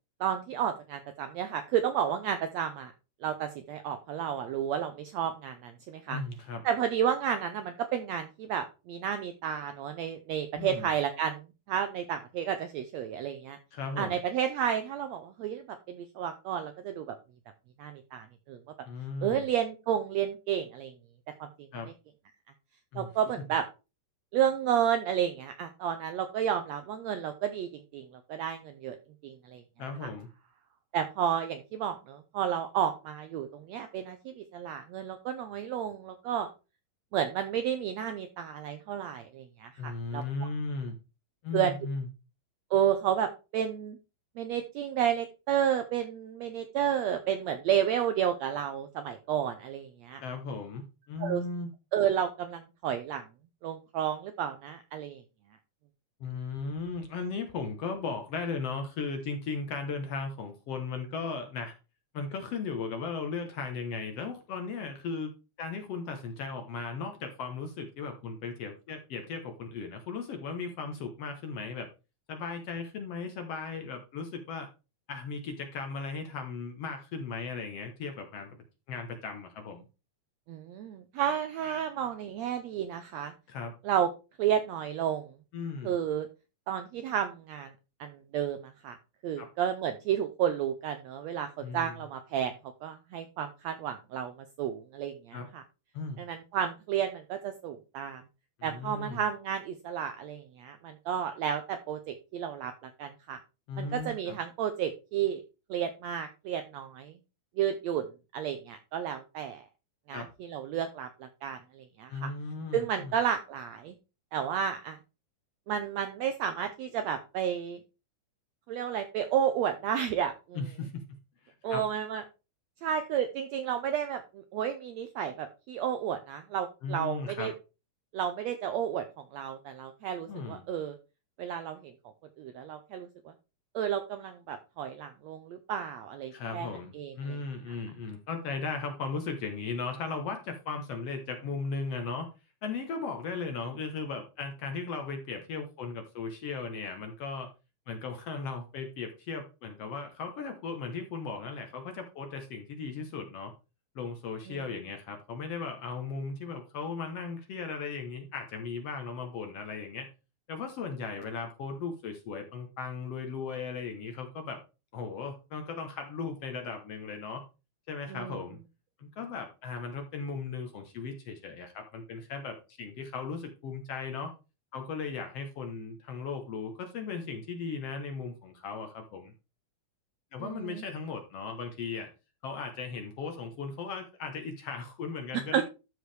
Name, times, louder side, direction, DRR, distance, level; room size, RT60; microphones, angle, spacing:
voice 1, 0.2-2.9 3.2-6.2 6.6-13.6 14.0-17.1 17.8-18.6 19.2-20.9 21.4-21.5 22.9-23.6 24.3-29.0 29.2-29.6 30.0-30.1 30.9-36.5 37.1-40.2 41.5-41.7 42.7-44.0 44.4-50.2 51.2-51.4 51.9-53.2 53.6-55.2 80.5-83.3 83.8-84.1 84.4-85.3 85.8-86.3 86.7-87.7 88.0-89.0 89.2-92.5 92.8-94.3 94.6-95.6 96.2-98.2 98.6-103.4 103.8-105.4 105.7-107.2 107.6-108.1 108.3-109.6 110.1-112.3 112.7-113.9 114.3-115.0 115.7-117.8 118.7-120.6 121.6-122.2 122.8-127.5 128.1-129.0 129.3-131.0 131.4-131.9 132.4-133.3 133.7-136.7 136.9-137.4 154.5-154.6 168.1-168.4 180.4-180.8 185.3-185.6, right 9 dB, 85° right, 9 dB, 1.5 m, -31 dB
voice 2, 6.1-6.6 10.5-11.0 13.7-14.2 18.8-19.5 21.7-21.9 22.9-23.1 29.8-30.3 39.8-41.0 41.4-42.1 50.2-51.7 56.2-61.7 62.1-65.3 65.6-71.9 72.3-74.7 75.1-79.8 83.5-83.7 85.5-86.0 89.4-89.5 91.6-92.0 95.3-95.5 95.9-96.2 98.6-99.2 103.7-104.4 110.1-110.3 112.1-113.2 120.5-121.0 121.4-121.8 126.8-127.5 130.3-130.6 136.3-142.3 142.6-147.5 147.9-153.5 153.9-160.1 160.5-164.6 164.9-167.4 167.9-168.6 169.0-174.3 174.7-179.3 180.3-182.1 182.4-185.6, left 4 dB, 60° left, 5 dB, 1.7 m, -37 dB
13.0 x 4.8 x 3.3 m, 0.29 s
omnidirectional pair, 3.8 m